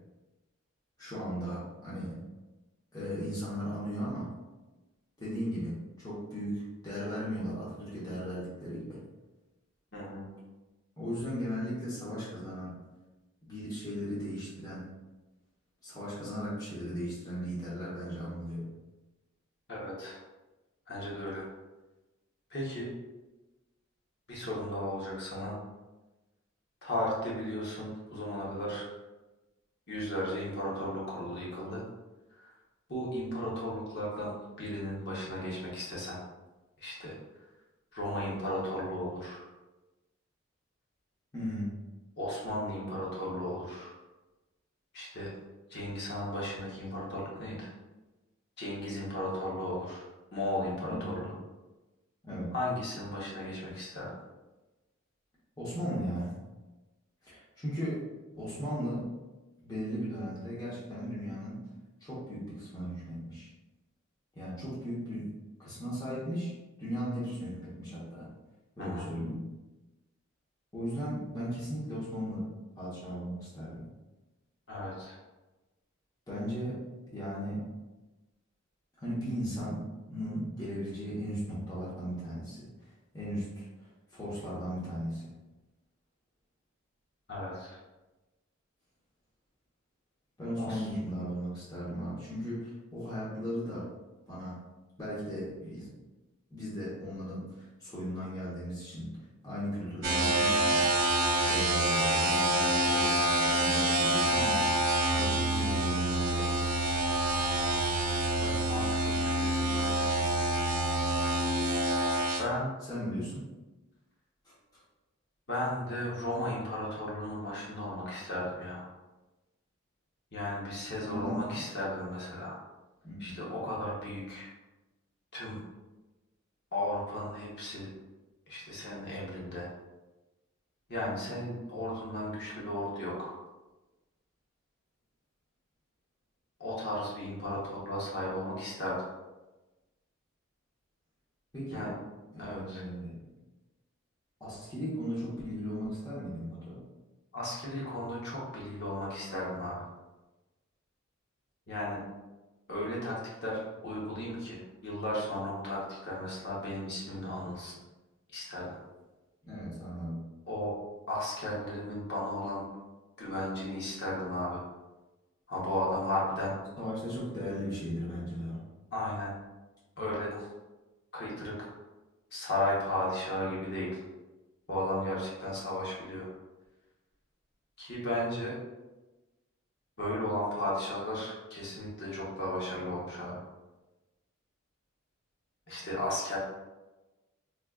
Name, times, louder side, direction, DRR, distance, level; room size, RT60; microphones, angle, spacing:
voice 1, 1.0-2.2 2.9-4.3 5.2-9.0 11.0-12.8 13.4-14.9 15.8-18.7 41.3-41.7 50.8-51.2 52.2-52.5 55.6-56.4 57.2-58.1 58.3-59.1 59.6-61.6 62.0-63.5 64.3-65.3 65.6-68.3 68.8-69.4 70.7-72.5 72.8-73.9 76.3-77.7 79.0-85.3 90.4-93.9 94.3-94.6 95.0-96.0 96.5-99.2 99.4-100.9 101.4-104.7 105.1-106.7 112.9-113.5 114.4-114.5 121.1-121.6 123.0-123.4 141.5-142.0 142.3-143.2 144.4-146.8 159.4-160.2 166.8-168.6, equal, 20° left, -9 dB, 0.9 m, -37 dB
voice 2, 9.9-10.3 19.7-20.2 20.9-21.5 22.5-22.9 24.3-25.6 26.8-28.9 29.9-31.8 32.9-36.2 36.8-37.2 37.9-39.4 42.2-43.9 44.9-45.3 45.7-47.7 48.6-51.3 52.5-54.1 68.8-69.1 74.7-75.2 87.3-87.8 90.6-90.8 108.4-110.1 112.4-112.7 115.5-118.9 120.3-122.6 123.2-124.5 125.3-125.6 126.7-127.9 128.5-129.7 130.9-133.4 136.6-139.0 141.7-141.9 142.4-142.8 147.3-149.9 151.7-152.0 152.7-157.7 158.3-158.7 160.5-160.7 161.1-162.6 163.2-164.6 165.5-166.5 168.9-169.3 170.0-170.5 171.1-171.7 172.3-173.9 174.7-176.3 177.8-178.5 180.0-183.4 185.7-186.4, left 1 dB, 55° left, -5 dB, 0.9 m, -35 dB
sound 1, 100.0-112.4, right 1 dB, 65° right, 0.6 m, -27 dB
4.9 x 2.3 x 2.3 m, 1.1 s
head